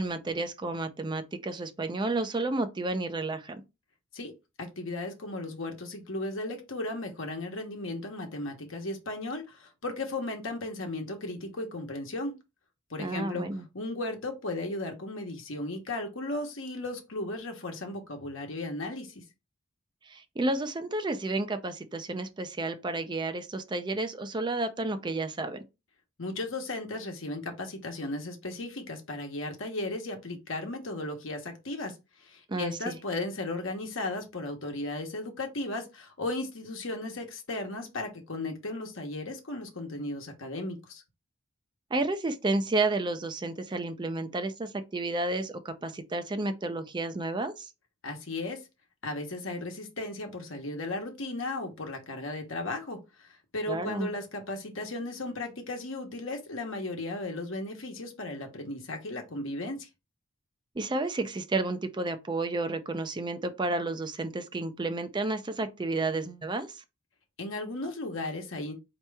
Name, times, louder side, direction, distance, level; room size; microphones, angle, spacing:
voice 1, 0.0-3.6 13.0-13.6 20.1-25.6 32.5-33.0 41.9-47.7 53.7-54.1 60.8-66.8, right 2 dB, 20° right, 0.4 m, -31 dB
voice 2, 4.6-12.4 12.9-13.5 13.7-19.2 26.2-41.0 48.0-48.6 49.0-59.9 67.4-68.7, left 2 dB, 70° left, 1.1 m, -35 dB
4.2 x 3.0 x 3.4 m
head